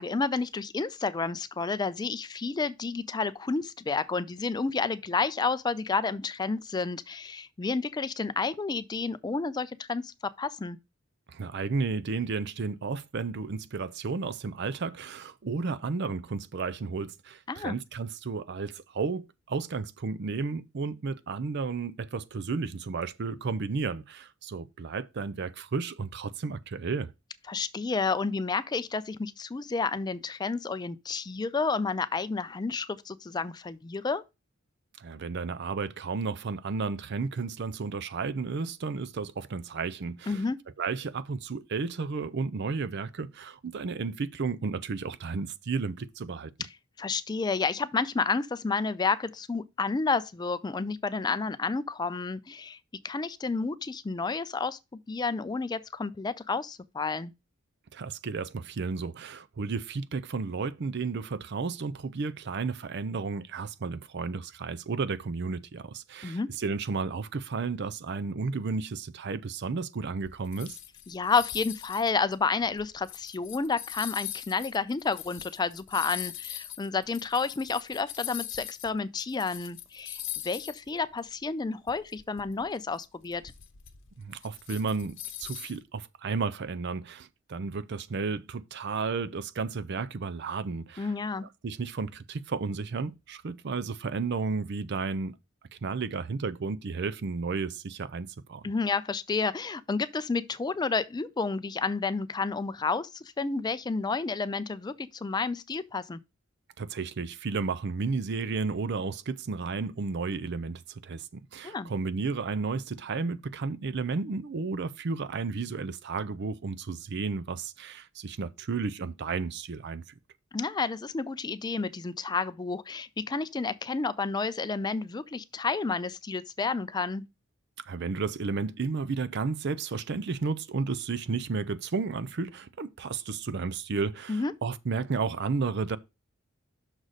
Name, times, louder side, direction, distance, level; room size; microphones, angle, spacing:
voice 1, 0.0-10.8 17.5-17.8 27.5-34.2 40.3-40.6 46.6-46.7 47.0-52.8 53.0-54.8 55.1-57.3 66.2-66.5 71.1-83.4 91.0-91.5 98.6-106.2 111.6-111.9 120.5-127.2 134.3-134.5, left 4 dB, 20° left, 0.4 m, -30 dB
voice 2, 11.3-27.1 35.0-40.4 40.8-46.5 57.9-70.8 84.2-91.1 91.6-95.3 95.8-98.6 106.8-120.0 127.9-136.0, right 4 dB, 55° right, 0.5 m, -33 dB
sound 1, 70.2-78.9 79.2-80.9 81.2-81.3 81.9-85.8, left 13 dB, 60° left, 0.9 m, -41 dB
6.4 x 6.2 x 4.0 m
head